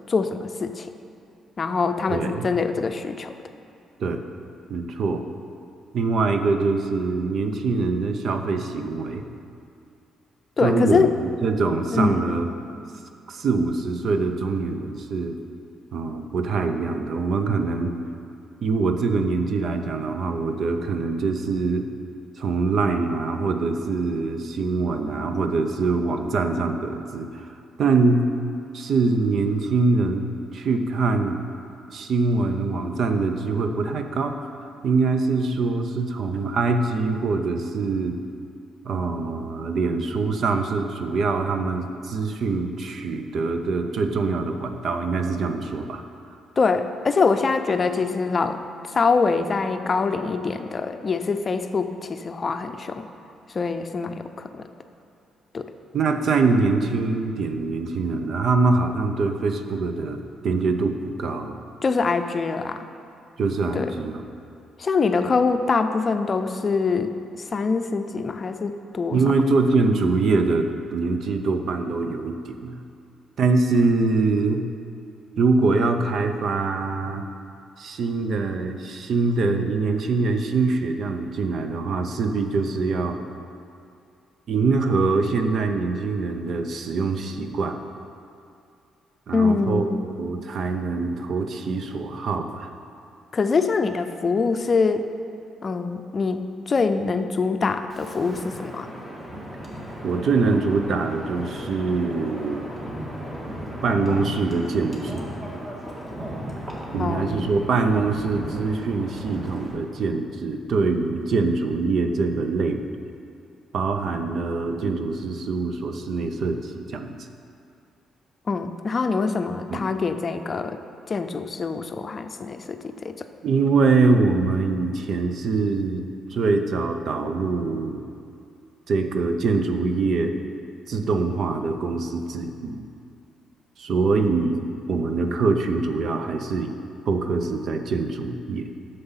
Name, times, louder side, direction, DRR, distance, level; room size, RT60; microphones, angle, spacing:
voice 1, 0.1-0.9 1.6-3.3 10.6-11.1 11.9-12.3 46.6-48.6 48.9-53.1 53.5-54.7 55.5-55.7 61.8-62.9 63.7-63.9 64.8-69.2 89.3-90.0 93.3-95.1 95.6-99.0 107.0-107.5 118.5-120.8 121.1-123.3, left 4 dB, 40° left, 8 dB, 0.5 m, -24 dB
voice 2, 2.1-2.5 4.0-4.2 4.7-5.3 5.9-9.2 10.6-12.5 13.3-15.4 15.9-17.9 18.6-21.9 22.4-27.5 27.8-28.3 28.7-31.4 31.9-38.2 38.8-46.0 55.9-61.5 63.4-64.2 69.1-72.8 73.4-74.6 75.4-77.2 77.8-83.2 84.5-87.8 89.3-89.9 90.2-92.7 100.0-102.7 103.8-105.3 106.9-112.8 113.7-117.2 119.7-119.8 123.4-128.0 128.9-130.3 130.9-132.9 133.8-136.8 137.0-138.7, right 3 dB, 60° right, 7 dB, 0.7 m, -24 dB
Wind, 97.9-109.7, right 1 dB, 20° right, 1.9 m, -35 dB
7.8 x 6.8 x 5.7 m, 2.4 s
cardioid pair, 90°, 0 cm